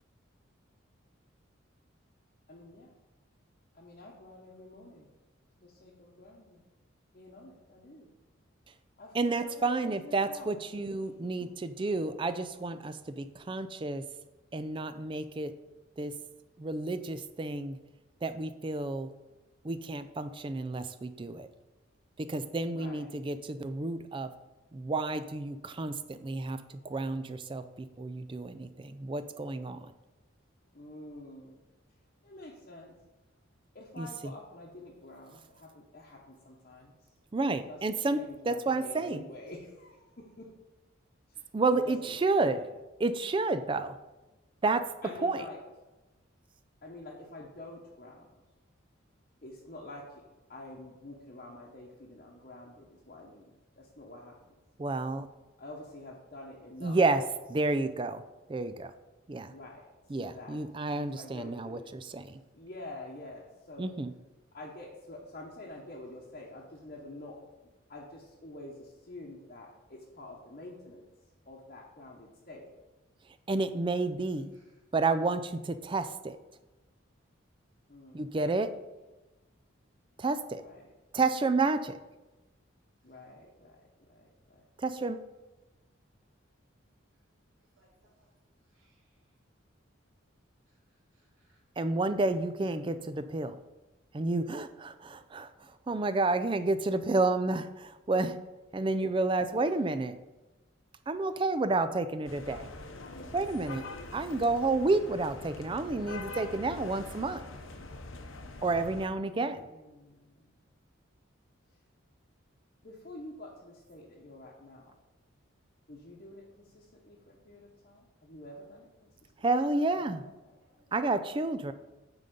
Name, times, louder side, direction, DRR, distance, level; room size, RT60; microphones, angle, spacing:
voice 1, 2.5-2.9 3.7-5.1 5.6-6.6 7.1-8.1 9.0-10.7 11.0-11.1 22.7-23.2 30.7-31.6 32.2-32.9 33.7-37.1 37.5-40.5 41.3-42.2 42.5-42.8 45.0-45.6 46.8-48.3 49.4-50.2 50.5-54.5 55.6-57.0 59.5-60.6 61.0-61.9 62.5-63.9 64.5-67.4 67.9-71.0 71.5-72.7 77.9-78.3 80.5-80.9 83.0-84.6 108.8-110.6 111.7-111.8 112.8-115.0 115.9-120.5, left 1 dB, 45° left, -4 dB, 1.0 m, -48 dB
voice 2, 9.1-14.0 14.5-15.5 16.0-16.1 16.6-17.8 18.2-19.1 19.6-21.5 22.2-24.3 24.7-29.9 34.0-34.1 37.3-39.2 41.5-42.6 43.0-44.0 44.6-44.9 45.2-45.4 54.8-55.3 56.8-57.2 57.5-58.2 58.5-58.9 59.3-59.5 60.1-62.4 63.8-64.1 73.5-74.6 74.9-76.4 78.1-78.7 80.2-80.6 81.1-82.0 84.8-85.2 91.8-93.6 94.1-98.4 98.7-100.2 101.1-102.7 103.3-103.8 104.1-107.4 108.6-109.7 119.4-120.2 120.9-121.7, right 3 dB, 25° right, 11 dB, 0.4 m, -30 dB
voice 3, 38.9-40.0 60.6-61.4 62.0-62.4 74.5-74.8 78.8-79.1 83.1-83.2 87.8-88.3 88.6-89.3 90.7-91.6 98.9-99.4 99.7-99.9 101.2-101.5 120.6-121.2, right 1 dB, 70° right, -4 dB, 2.9 m, -69 dB
sound 1, 102.2-109.0, left 2 dB, 80° left, 0.8 m, -44 dB
9.0 x 3.8 x 5.3 m, 1.1 s
head